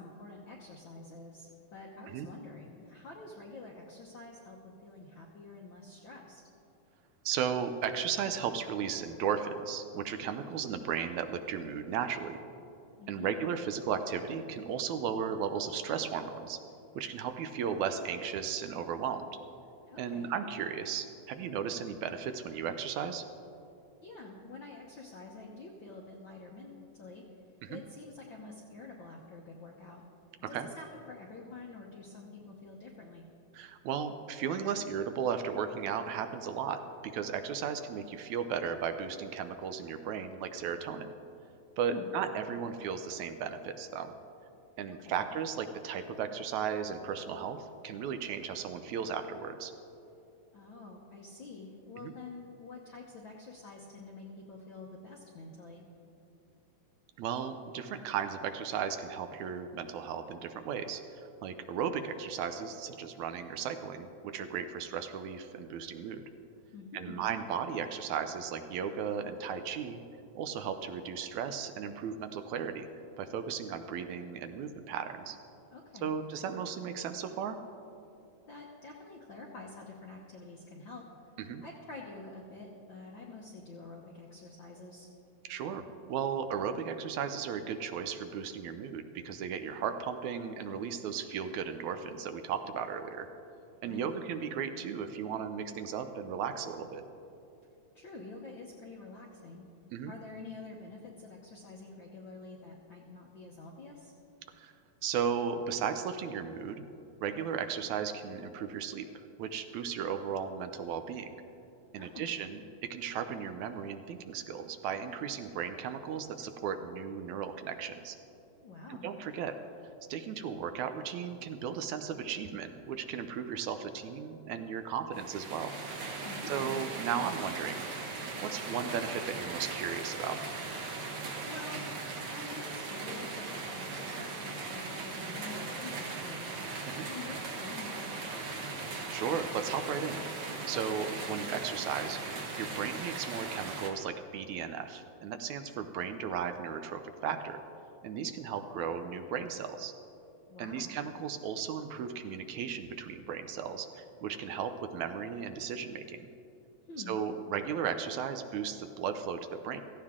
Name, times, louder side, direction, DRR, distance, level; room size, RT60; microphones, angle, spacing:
voice 1, 0.0-6.4 13.0-13.3 19.9-20.3 24.0-27.2 27.7-30.0 30.5-33.3 41.9-42.1 44.9-45.3 50.5-55.8 66.7-67.3 75.7-76.2 78.5-81.0 81.6-85.1 93.8-94.2 97.9-99.7 100.1-104.1 111.9-112.3 118.6-119.1 126.2-126.9 131.4-131.9 132.3-136.8 137.0-138.5 150.5-150.9 156.9-157.2, left 3 dB, 65° left, -1 dB, 1.2 m, -47 dB
voice 2, 7.3-12.4 13.1-16.6 17.0-19.3 20.0-23.2 27.6-27.8 30.5-30.7 33.5-41.1 41.8-44.1 44.8-49.7 52.0-52.1 57.2-61.0 61.4-66.2 66.9-70.0 70.4-72.9 73.2-75.4 76.0-77.6 81.4-81.6 85.4-93.3 93.8-97.0 99.9-100.1 104.6-104.7 105.0-106.8 107.2-109.1 109.4-111.3 111.9-118.2 118.9-119.5 120.1-125.7 126.5-127.9 128.4-130.4 136.9-137.1 138.9-140.2 140.7-142.2 142.6-147.6 148.0-149.9 150.6-156.3 157.1-159.8, right 7 dB, 75° right, 8 dB, 1.9 m, -35 dB
sound 1, 125.1-143.9, right 3 dB, 55° right, 2.0 m, -39 dB
16.5 x 15.0 x 3.6 m, 2.8 s
omnidirectional pair, 3.6 m